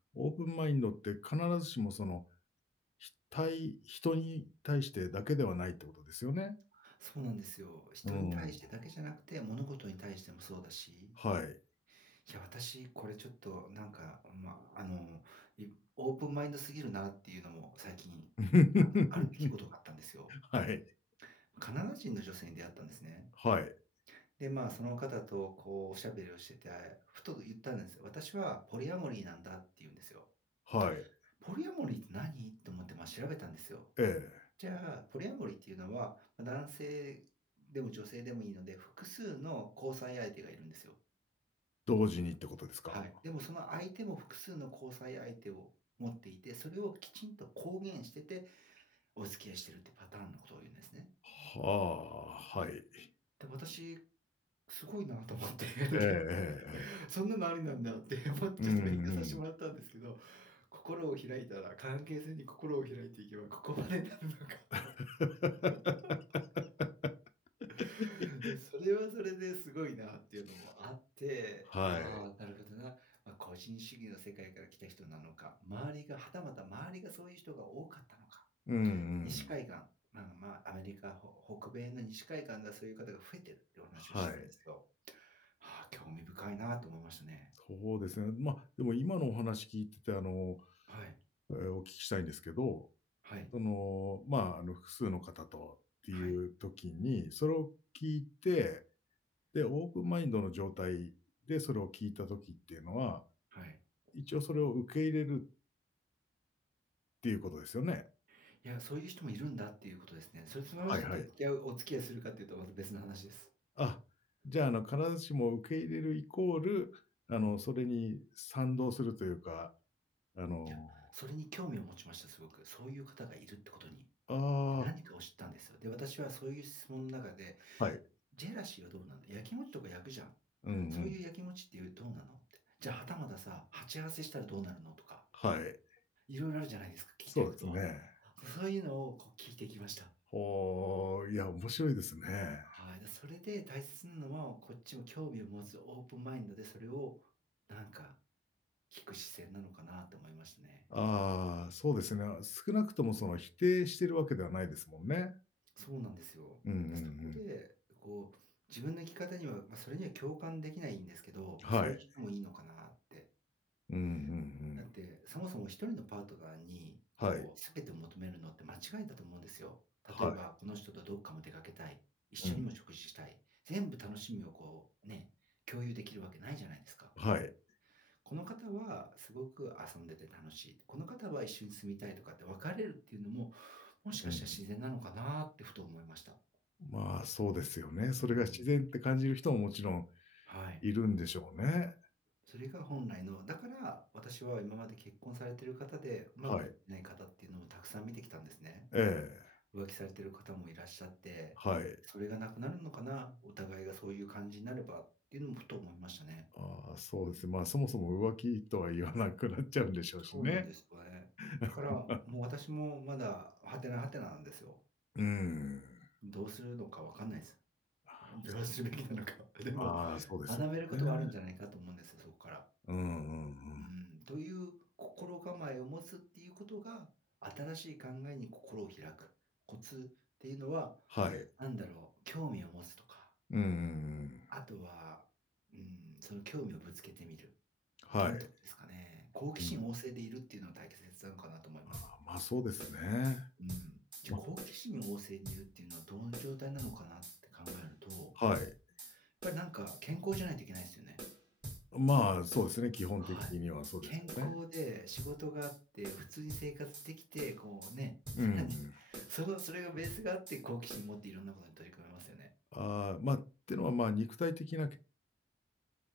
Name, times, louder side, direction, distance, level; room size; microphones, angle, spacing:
voice 1, 0.1-2.2 3.0-6.5 8.0-8.5 11.2-11.5 18.4-19.5 20.3-20.8 23.4-23.7 30.7-31.0 34.0-34.4 41.9-43.0 51.2-53.1 55.9-56.9 58.6-59.4 64.7-65.7 66.6-67.1 67.8-68.5 71.7-72.3 78.7-79.5 84.0-84.5 87.7-90.6 91.5-92.9 93.5-95.8 96.0-97.7 97.9-98.8 99.5-101.1 101.5-102.4 102.7-103.2 104.1-105.4 107.2-108.0 110.9-111.2 113.8-114.0 114.4-116.9 117.3-119.7 120.4-121.0 124.3-124.9 127.8-128.0 130.6-131.1 135.3-135.7 137.4-138.1 140.3-142.8 150.9-155.3 156.6-157.4 161.6-162.0 163.9-164.8 167.2-167.5 170.1-170.3 172.4-172.6 177.2-177.5 184.2-184.4 186.8-190.0 190.8-191.9 196.5-196.7 198.9-199.5 201.6-202.0 206.6-210.6 211.4-211.8 212.1-212.2 215.2-216.1 218.1-218.4 219.8-220.5 220.9-221.3 222.9-223.9 231.2-231.5 233.5-234.4 238.1-238.5 239.6-239.8 241.9-243.5 244.3-244.4 248.4-248.7 251.9-254.1 254.4-254.6 258.3-258.9 262.7-263.4 263.7-265.0, left 3 dB, 40° left, 0.3 m, -35 dB
voice 2, 6.8-11.2 11.9-18.3 18.9-19.2 19.5-20.3 21.2-23.3 24.1-30.2 30.8-31.0 31.4-33.8 34.6-37.2 37.6-40.9 42.9-45.7 46.0-51.1 53.4-54.0 54.7-56.2 56.7-64.6 65.8-66.1 67.7-78.4 78.9-79.8 80.1-84.8 85.1-87.5 88.8-88.9 90.9-91.2 93.2-93.5 96.1-96.4 103.5-103.8 108.3-113.5 117.4-117.6 120.7-124.0 124.7-127.9 128.4-130.3 130.7-132.4 132.8-135.2 136.3-137.8 138.2-140.1 142.6-147.3 147.7-148.1 148.9-150.8 155.8-156.6 156.9-157.7 158.0-163.2 164.1-164.3 164.8-169.7 170.0-172.0 172.3-175.2 175.7-177.1 177.9-186.3 188.2-188.8 190.5-190.8 192.5-196.5 196.9-198.8 199.7-201.5 202.1-205.0 205.3-206.4 210.3-211.3 211.6-214.8 216.2-217.5 218.2-222.6 223.8-224.7 225.0-227.1 227.4-229.3 229.7-230.1 230.4-233.3 234.5-235.2 235.7-237.5 238.2-238.4 238.7-242.1 243.2-243.3 243.6-247.2 247.5-248.3 249.1-251.2 253.2-253.5 254.0-262.5, right 2 dB, 50° right, 0.8 m, -44 dB
sound 1, 241.9-242.5 242.8-243.4 243.7-244.3 244.6-245.2 245.4-246.1 246.3-247.4 247.7-248.3 248.5-249.1 249.4-250.0 250.3-250.9 251.2-252.2 252.5-253.1 253.4-254.0 254.3-254.9 255.2-255.8 256.0-257.1 257.4-258.0 258.3-258.9 259.1-259.7 260.0-260.6 260.9-261.1, right 1 dB, 30° right, 1.5 m, -47 dB
3.6 x 3.2 x 3.1 m
head